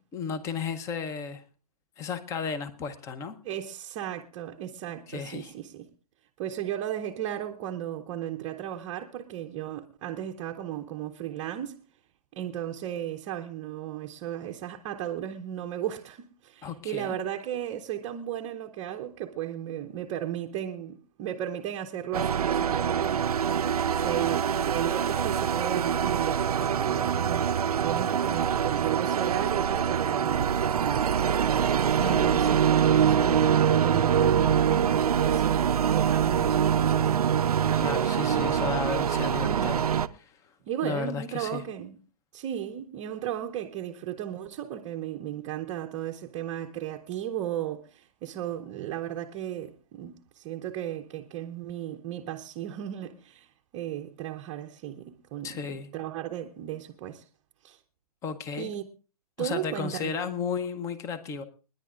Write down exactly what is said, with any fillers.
No tienes ese, esas cadenas puestas, ¿no? Exacto, exacto, sí, Ok. sí, sí. Por eso yo lo dejé claro cuando, cuando entré a trabajar, porque yo antes estaba como, como freelance, entonces, ¿sabes? No, eso, esas ataduras no me gustan. Ok. Y la verdad que soy tan buena en lo que hago que pues me, me permiten, me permiten hacerlo así, o sea, no, se, se- hay veces que se pueden tienen como que cumplir ese horario y tal, pero no, no, entonces, pues no, no es así totalmente, o sea, Claro, sí, sí, eso debe haber cierta libertad. y La bueno, es verdad un es que trabajo sí. que, sí, y es un trabajo que, que disfruto mucho porque me, me encanta todo ese tema creativo, eso, la verdad que siento que, que- que es mi, mi pasión, eh, trabajar así, con, Sí. trabajar de, de eso, pues. Ok. Y O sea, tú, te cuéntame. consideras muy, muy creativo.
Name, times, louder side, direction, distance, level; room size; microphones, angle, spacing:
voice 1, 0.1-1.4 2.0-3.4 5.1-5.5 16.6-17.2 32.0-32.3 37.7-39.9 40.2-40.3 40.8-41.6 55.4-55.9 58.2-58.7 59.4-61.4, left 6 dB, 15° left, 0.8 m, -34 dB
voice 2, 3.4-5.9 6.4-11.8 12.3-23.1 23.5-31.5 32.0-37.1 37.6-38.1 39.4-39.8 40.6-42.0 42.3-57.2 57.6-57.8 58.6-58.9 59.4-60.3, right 11 dB, 25° right, 0.7 m, -35 dB
sound 1, 22.1-40.1, right 8 dB, 70° right, 0.5 m, -24 dB
30.0 x 10.5 x 2.5 m
figure-of-eight pair, 130°, 20 cm